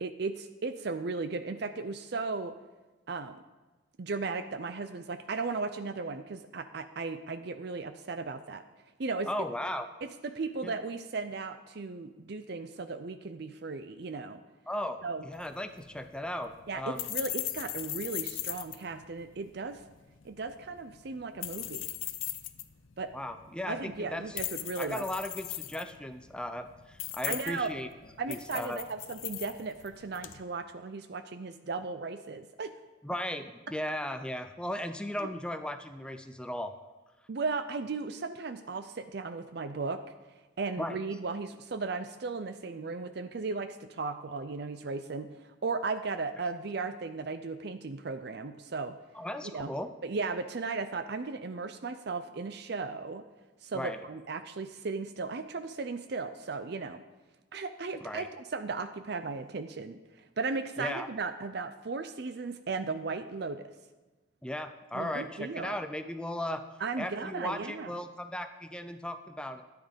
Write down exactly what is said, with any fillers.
it, it's, it's a really good, in fact, it was so um, dramatic that my husband's like, I don't want to watch another one because I, I, I get really upset about that. You know, it's, oh, it, wow. it's the people yeah. that we send out to do things so that we can be free, you know. Oh, so, yeah, I'd like to check that out. Yeah, um, it's really, it's got a really strong cast, and it, it does, it does kind of seem like a movie. But wow, yeah, I, I think, think yeah, that's, would really I got like a lot of good suggestions. Uh, I, I appreciate know. I'm these, excited uh, to have something definite for tonight to watch while he's watching his double races. Right, yeah, yeah. Well, and so you don't enjoy watching the races at all? Well, I do. Sometimes I'll sit down with my book and right. read while he's, so that I'm still in the same room with him, because he likes to talk while, you know, he's racing. Or I've got a, a V R thing that I do a painting program. So, oh, that's you know, cool. But yeah, but tonight I thought I'm going to immerse myself in a show so right. that I'm actually sitting still. I have trouble sitting still. So, you know, I, I, have, right. I have to have something to occupy my attention. But I'm excited yeah. about, about Four Seasons and The White Lotus. Yeah. All well, right. Check deal. it out. And maybe we'll, uh, I'm after gonna, you watch yeah. it, we'll come back again and talk about it.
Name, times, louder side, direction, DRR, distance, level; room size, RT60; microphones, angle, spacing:
voice 1, 0.0-2.5 3.1-3.4 4.0-8.6 9.0-9.3 10.2-14.4 15.0-15.2 16.7-19.8 20.2-21.8 23.0-23.1 23.7-25.0 27.3-27.7 28.2-32.7 35.2-35.3 37.3-40.0 40.6-48.9 49.4-49.7 50.0-53.2 53.6-57.0 57.5-63.7 64.9-65.8 66.8-67.9, right 4 dB, 55° right, 10 dB, 0.5 m, -36 dB
voice 2, 9.3-9.9 10.6-10.7 14.7-17.1 23.1-24.4 24.8-27.9 28.3-28.8 33.0-36.7 40.8-41.0 49.2-49.9 53.7-54.0 58.0-58.3 60.8-61.1 64.4-66.6 67.0-69.6, left 1 dB, 5° left, 8 dB, 0.5 m, -36 dB
sound 1, 15.3-30.4, left 14 dB, 85° left, 0.7 m, -40 dB
12.5 x 9.6 x 5.1 m, 1.2 s
head